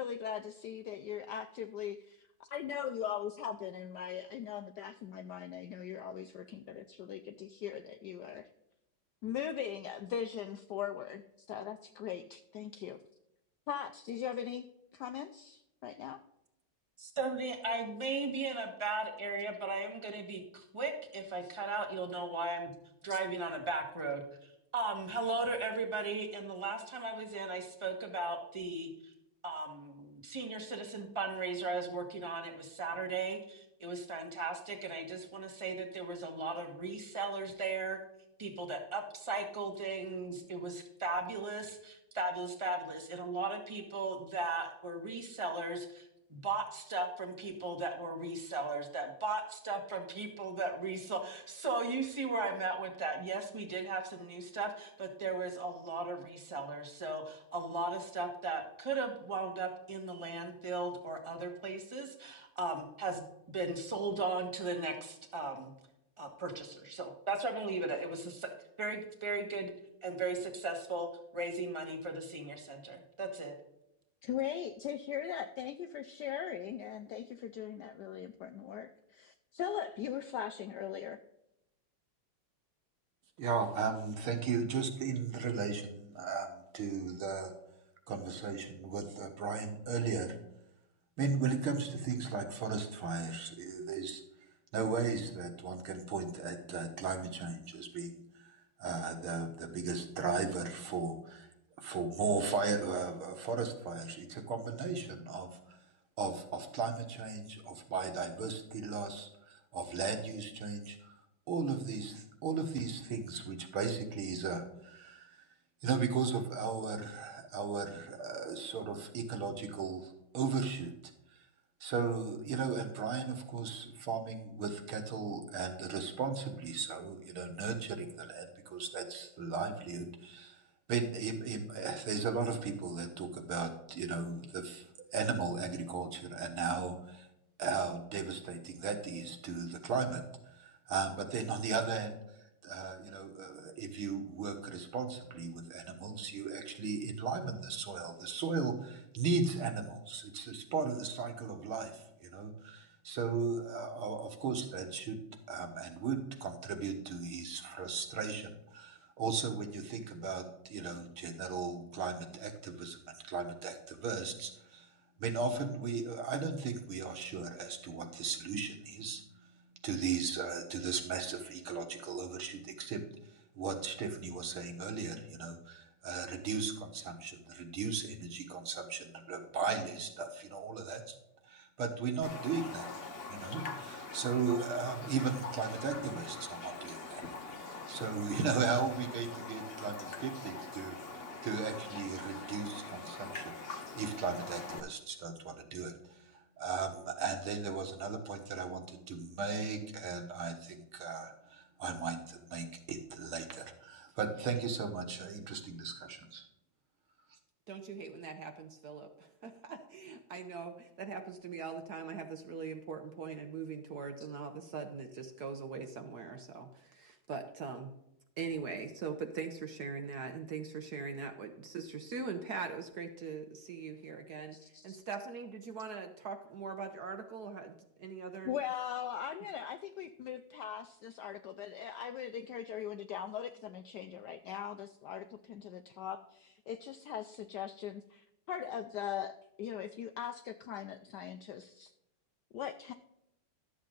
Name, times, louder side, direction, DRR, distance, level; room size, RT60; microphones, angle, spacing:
voice 1, 0.0-8.5 9.2-13.0 13.7-14.6 14.9-16.2 21.4-21.5 23.1-23.2 74.2-81.2 224.5-225.0 228.4-241.9 242.5-242.9, left 9 dB, 80° left, 10 dB, 0.9 m, -40 dB
voice 2, 17.0-22.7 23.0-28.9 29.4-38.0 38.4-63.2 63.5-65.7 66.2-68.5 68.8-69.7 70.0-71.1 71.3-73.5, right 3 dB, 15° right, 4 dB, 1.1 m, -37 dB
voice 3, 83.4-87.6 88.1-90.4 91.2-94.2 94.7-101.5 101.8-105.8 106.2-111.1 111.5-115.4 115.8-121.1 121.8-130.6 130.9-137.3 137.6-142.1 142.6-155.2 155.5-164.9 165.2-173.0 173.6-181.2 181.4-182.9 183.3-187.2 187.6-191.0 191.4-206.4, right 5 dB, 80° right, 5 dB, 2.2 m, -36 dB
Raindrop, 182.2-194.8, left 3 dB, 40° left, 0.9 m, -44 dB
voice 4, 207.7-217.9 218.4-224.6 224.8-227.7 228.0-228.5, right 5 dB, 60° right, 7 dB, 1.1 m, -42 dB
12.0 x 7.4 x 3.8 m, 0.84 s
omnidirectional pair, 2.3 m